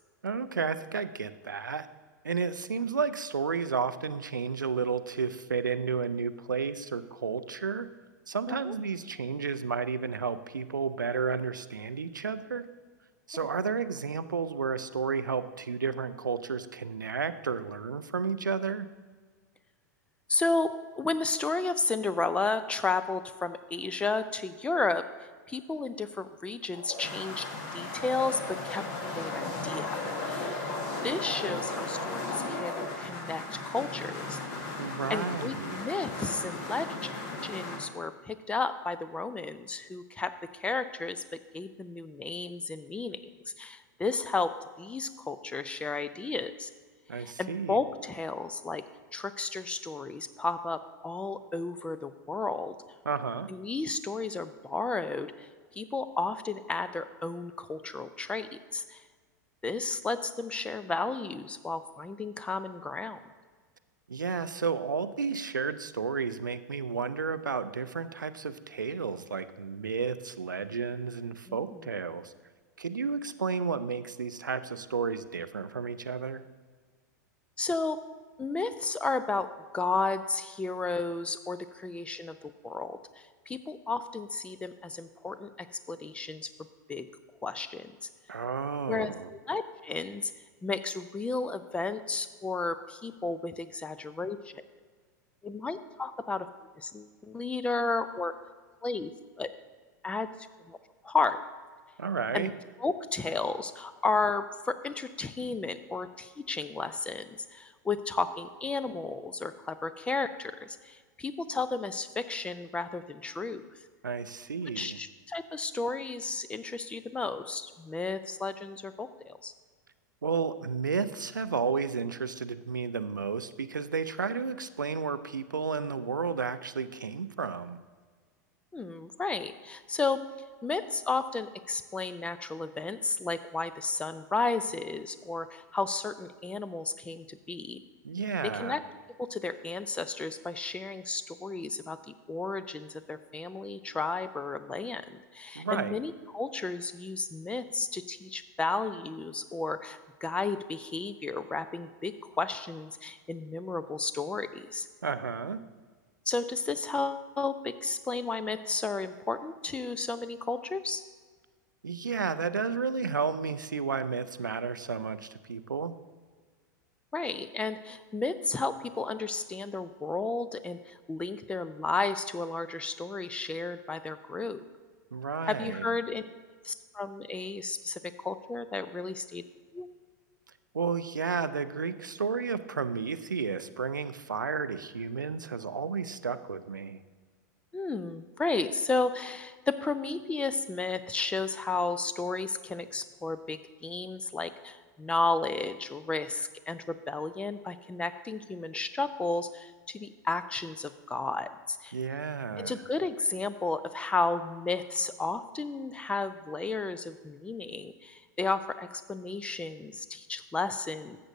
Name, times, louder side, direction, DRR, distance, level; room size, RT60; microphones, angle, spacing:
voice 1, 0.2-1.9 2.2-7.9 8.3-12.7 13.3-18.9 34.8-35.8 47.1-47.8 53.1-53.5 64.1-72.3 72.8-76.4 88.3-89.3 102.0-102.5 114.0-115.0 120.2-127.8 138.0-138.8 145.6-145.9 155.0-155.6 161.8-165.9 175.1-176.0 180.7-187.0 201.9-202.8, right 5 dB, 85° right, 13 dB, 0.4 m, -32 dB
voice 2, 20.3-25.0 25.5-27.5 27.7-28.8 29.2-30.6 31.0-34.4 35.1-37.1 37.4-43.2 43.6-44.5 44.8-46.7 47.1-48.8 49.1-52.7 53.5-55.5 55.8-59.0 59.6-63.2 71.5-71.6 77.6-78.0 78.4-79.5 79.7-86.5 86.9-87.1 87.4-87.9 88.9-89.1 89.5-90.3 90.6-94.6 95.4-96.5 96.8-98.3 98.8-99.1 99.4-99.5 100.0-100.3 100.7-100.8 101.0-101.4 102.3-102.5 102.8-113.6 114.7-119.5 128.7-130.2 130.6-137.8 138.4-138.8 139.2-154.9 156.3-161.0 167.1-174.6 175.5-176.2 176.6-179.4 179.7-179.9 187.7-202.0 202.6-211.2, left 3 dB, 10° left, 12 dB, 0.4 m, -33 dB
sound 1, 26.7-37.8, left 3 dB, 45° left, 1.7 m, -36 dB
13.5 x 7.7 x 2.7 m, 1.5 s
figure-of-eight pair, 90°, 10 cm